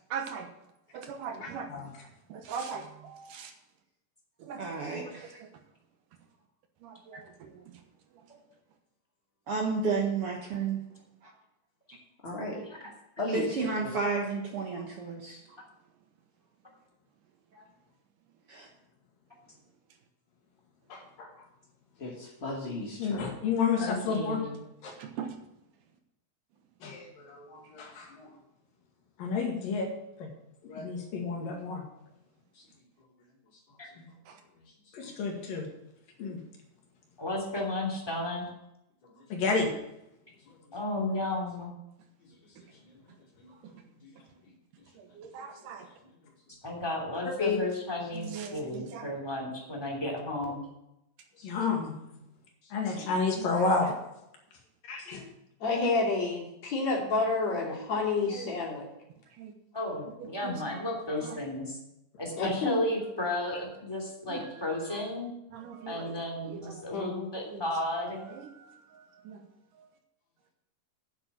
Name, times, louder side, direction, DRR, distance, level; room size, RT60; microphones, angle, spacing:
voice 1, 0.1-0.5 0.9-1.9 2.3-3.5 4.4-4.6 5.4-5.5 6.8-7.6 25.0-25.3 34.3-34.4 45.0-45.9 48.1-49.0 53.4-53.9 58.3-58.5 59.4-59.5 60.2-60.8 61.2-61.4 64.3-64.5 65.5-66.1 66.4-66.8 67.4-67.6 68.2-69.4 69.8-69.9, right 6 dB, 75° right, 5 dB, 2.6 m, -41 dB
voice 2, 4.6-5.4 9.5-10.8 11.2-11.3 13.3-15.4 17.5-17.6 18.5-18.7, right 4 dB, 55° right, 0 dB, 1.8 m, -31 dB
voice 3, 12.2-12.6 13.2-13.7 22.0-23.2 47.4-47.6, left 3 dB, 30° left, -3 dB, 1.1 m, -33 dB
voice 4, 20.9-21.4 23.0-24.4 24.8-24.9 26.8-28.3 29.2-29.9 30.2-30.3 30.6-31.8 34.0-34.1 34.9-35.6 36.2-36.4 39.3-39.7 51.4-51.9 52.7-53.9 54.9-55.2, left 4 dB, 80° left, 1 dB, 3.8 m, -30 dB
voice 5, 23.8-24.6 33.8-33.9 37.2-38.5 40.7-41.7 46.6-50.6 59.7-61.8 62.2-65.3 65.9-68.2, left 1 dB, 10° left, -2 dB, 2.5 m, -33 dB
voice 6, 55.6-58.9 62.4-62.8 66.9-67.1, left 3 dB, 50° left, -4 dB, 4.1 m, -29 dB
9.7 x 7.7 x 7.2 m, 0.85 s
omnidirectional pair, 3.9 m